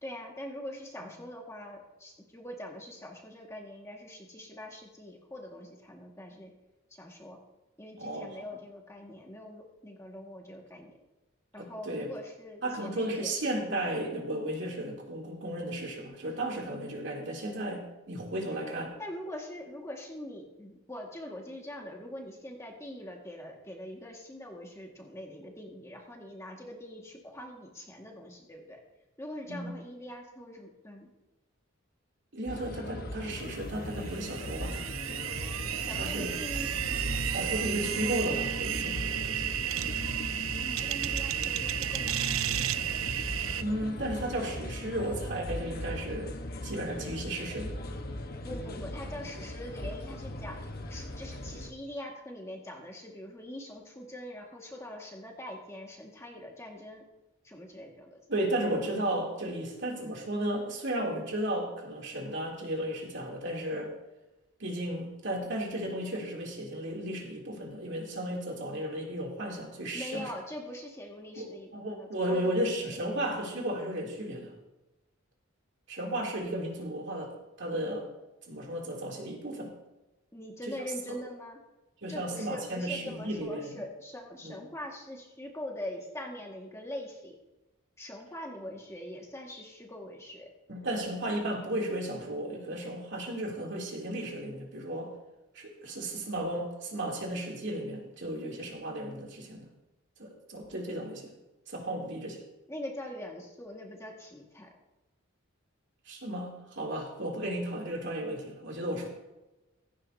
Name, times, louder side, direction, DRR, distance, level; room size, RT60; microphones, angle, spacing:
voice 1, 0.0-6.5 6.9-7.4 7.8-10.9 11.5-13.4 18.6-28.8 29.2-31.1 35.8-37.3 40.6-42.2 48.4-50.6 50.9-57.0 57.4-58.2 69.9-72.6 72.8-73.0 80.3-81.6 82.1-87.3 88.0-90.5 102.7-104.7, left 1 dB, 15° left, -1 dB, 1.9 m, -43 dB
voice 2, 8.0-8.4 11.6-12.1 12.6-18.9 29.5-29.7 32.3-34.8 35.9-36.4 37.3-39.5 43.6-46.3 46.6-47.7 58.3-63.9 64.6-70.3 71.4-74.5 75.9-77.3 77.6-78.1 78.5-79.7 81.1-81.2 82.0-83.7 84.4-84.6 90.7-95.1 95.5-99.7 100.2-101.3 101.7-102.4 106.1-109.1, right 1 dB, 60° right, 0 dB, 3.0 m, -34 dB
sound 1, 32.5-51.7, left 1 dB, 45° left, 1.3 m, -39 dB
sound 2, 33.4-43.6, right 10 dB, 80° right, 0.6 m, -33 dB
16.5 x 15.0 x 2.8 m, 1.0 s
head